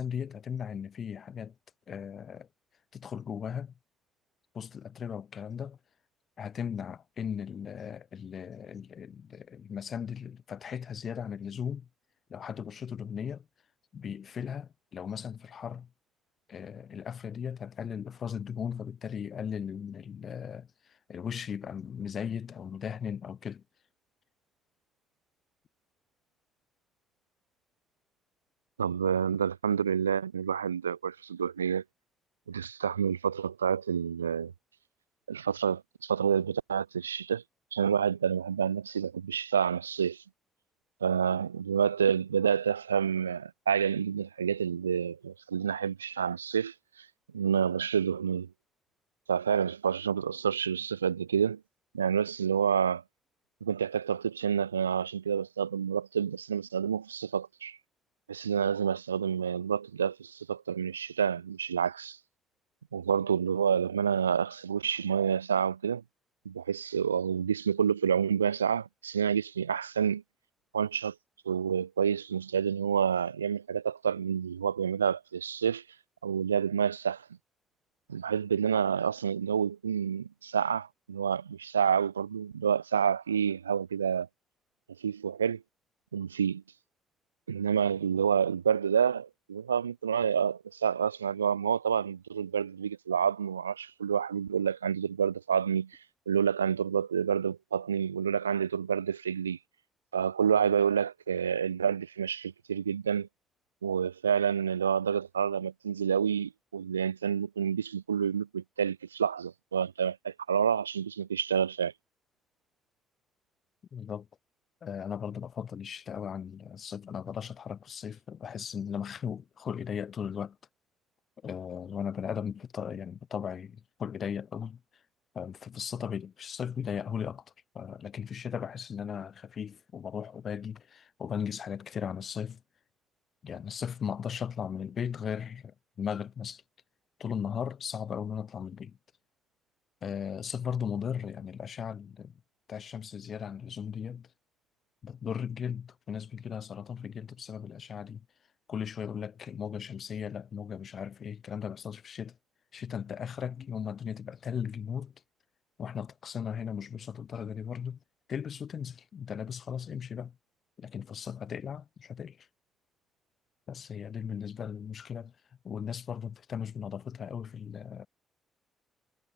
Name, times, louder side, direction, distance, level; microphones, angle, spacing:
voice 1, 0.0-1.5 1.9-2.5 2.9-3.7 4.5-5.8 6.4-11.9 12.3-13.5 13.9-15.9 16.5-23.6 113.9-114.3 114.8-120.6 121.4-124.8 125.3-127.5 127.7-132.6 133.4-136.6 137.2-139.0 140.0-142.4 142.7-144.3 145.0-148.3 148.7-152.4 152.7-155.1 155.8-158.0 158.3-160.4 160.8-162.5 163.7-165.3 165.6-168.1, left 7 dB, 50° left, 3.8 m, -37 dB
voice 2, 28.8-31.8 32.5-34.5 35.3-37.4 37.7-40.2 41.0-47.1 47.3-48.5 49.3-51.6 51.9-53.0 53.6-57.8 58.3-62.2 62.9-66.0 66.5-70.2 70.7-71.1 71.5-75.8 76.2-77.2 78.1-84.3 85.0-85.6 86.1-86.6 87.5-95.9 96.3-99.6 100.1-103.3 103.8-111.9, right 7 dB, 90° right, 2.2 m, -28 dB
figure-of-eight pair, 45°, 0 cm